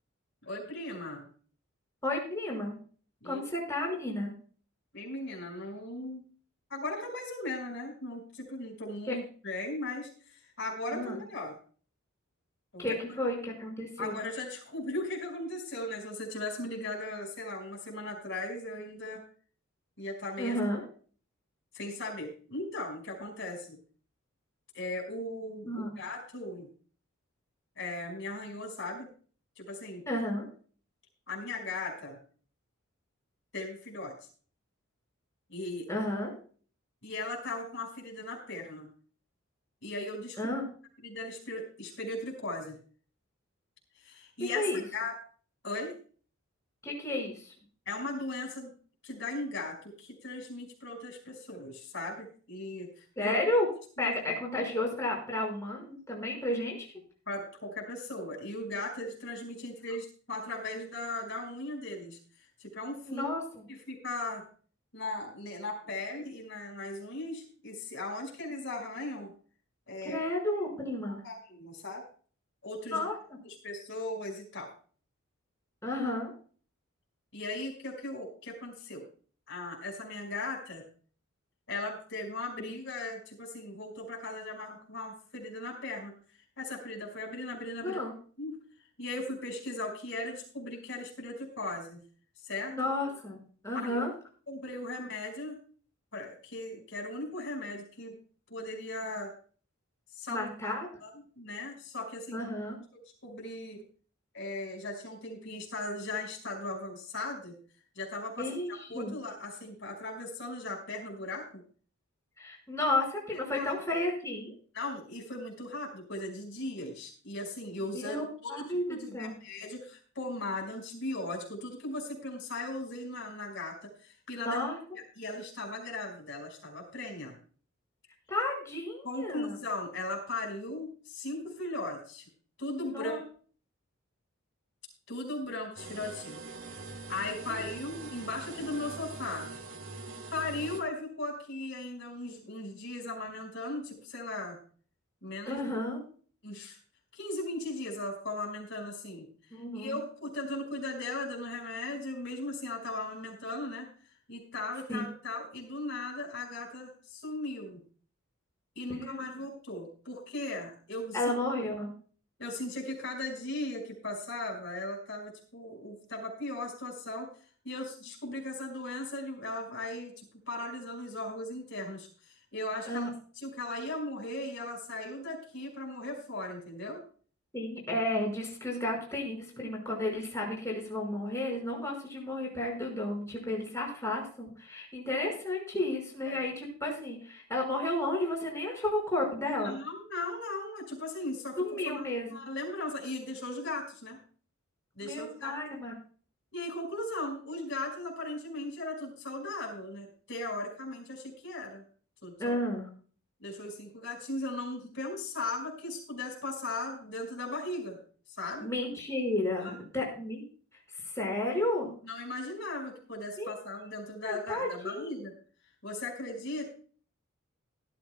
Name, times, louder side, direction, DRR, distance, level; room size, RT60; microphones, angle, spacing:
voice 1, 0.4-1.3 3.2-3.4 4.9-6.2 6.7-11.5 12.7-13.0 14.0-19.2 20.0-20.6 21.7-23.8 24.7-26.7 27.8-29.1 29.6-30.0 31.3-32.2 33.5-34.1 35.5-35.9 37.0-38.9 39.8-40.5 41.0-42.8 44.0-45.1 45.6-45.9 47.9-48.7 49.0-53.3 54.0-54.2 57.3-62.2 62.6-63.2 63.7-64.4 64.9-69.3 69.9-70.2 71.2-72.0 72.6-73.1 73.4-74.7 77.3-79.1 79.5-80.8 81.7-86.1 86.6-88.0 88.4-88.6 89.0-92.0 92.4-92.8 93.7-94.0 94.5-95.6 96.1-98.1 98.5-99.3 100.1-100.5 101.0-102.4 103.2-103.8 104.3-107.5 108.0-111.6 113.5-113.7 114.7-124.6 124.9-127.4 129.0-132.2 132.6-133.2 135.1-136.4 136.8-139.5 140.3-144.6 145.2-145.6 146.4-146.8 147.1-149.3 149.5-153.9 154.3-157.8 158.8-161.2 162.4-167.3 167.6-170.1 170.5-173.1 173.4-177.0 186.3-186.5 189.6-192.0 192.3-194.2 195.0-195.5 196.5-201.8 202.2-202.6 203.4-208.0 208.4-208.7 209.6-209.7 212.0-215.3 215.8-216.7, left 2 dB, 55° left, 1 dB, 5.6 m, -38 dB
voice 2, 2.0-2.7 3.2-4.3 9.1-9.2 10.9-11.2 12.8-14.2 20.4-20.8 25.7-25.9 30.1-30.5 35.9-36.4 40.4-40.6 44.5-44.8 46.8-47.5 53.2-53.7 54.0-56.9 63.1-63.6 70.0-71.2 72.9-73.4 75.8-76.3 82.6-82.7 87.8-88.1 92.7-93.4 93.6-94.1 100.3-100.9 102.3-102.8 108.4-109.2 112.4-114.5 117.9-119.3 124.4-124.8 128.3-129.6 132.8-133.2 137.5-137.6 145.4-146.1 149.5-150.0 154.9-155.0 158.8-159.2 161.1-161.9 172.9-173.1 177.5-189.8 191.6-192.4 195.0-196.0 202.4-202.8 208.6-210.4 211.0-211.9 213.4-213.6 214.2-215.1, left 1 dB, 15° left, -1 dB, 5.5 m, -32 dB
sound 1, 135.8-140.8, right 3 dB, 65° right, 2.2 m, -43 dB
18.5 x 13.5 x 2.3 m, 0.42 s
head